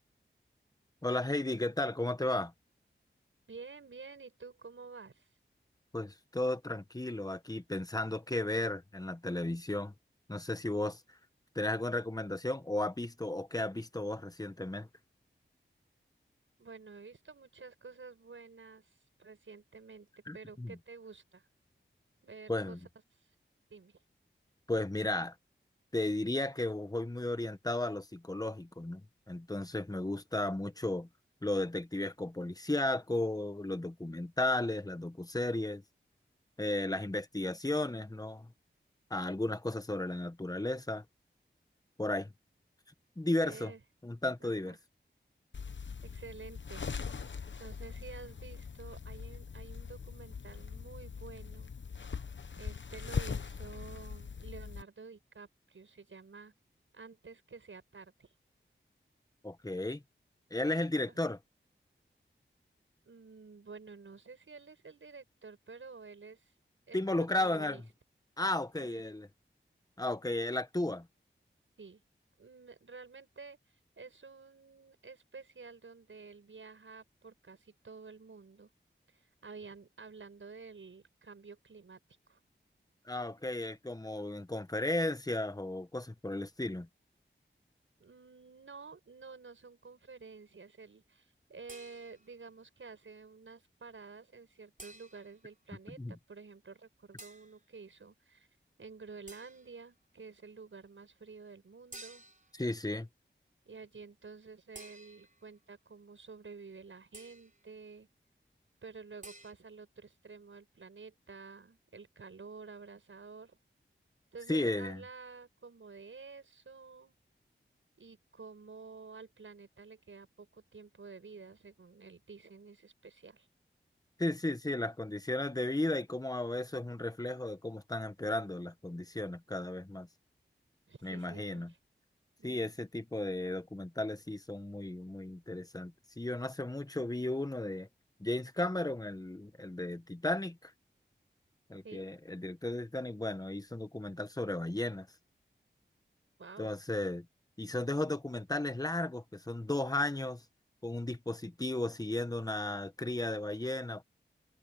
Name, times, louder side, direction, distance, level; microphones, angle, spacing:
voice 1, 1.0-2.5 5.9-9.9 10.3-11.2 11.5-14.9 20.3-20.8 22.5-22.8 24.7-25.3 25.9-29.0 29.3-31.1 31.4-35.8 36.6-38.5 39.1-41.0 42.0-42.3 43.2-43.7 44.0-44.8 59.4-60.0 60.5-61.4 66.9-67.8 68.4-69.3 70.0-71.1 83.1-86.9 96.0-96.1 102.5-103.1 114.5-115.0 124.2-130.1 131.0-131.7 132.4-137.9 138.2-140.7 141.7-145.1 146.6-147.2 147.6-150.4 150.8-154.0, left 1 dB, 20° left, 1.4 m, -34 dB
voice 2, 3.5-5.3 16.6-20.1 20.3-21.4 22.2-22.8 23.7-24.0 36.9-37.1 43.4-43.8 44.4-44.8 46.0-46.9 47.3-51.7 52.6-56.5 56.9-58.3 61.1-61.2 63.1-66.5 66.9-67.8 68.8-69.0 71.8-72.0 72.4-73.6 74.0-78.7 79.1-82.0 82.3-82.4 88.0-98.5 98.8-102.2 103.7-108.1 108.8-113.6 114.3-117.1 118.0-123.5 130.9-131.8 132.4-132.8 141.8-142.1 146.4-146.7, right 4 dB, 80° right, 7.0 m, -51 dB
sound 1, 45.5-54.8, left 5 dB, 70° left, 1.1 m, -41 dB
sound 2, 91.7-92.4 94.8-95.4 97.2-97.6 99.3-99.8 101.9-102.6 104.7-105.5 107.1-107.6 109.2-109.5, right 2 dB, 40° right, 4.0 m, -52 dB
wide cardioid pair, 60°, 20 cm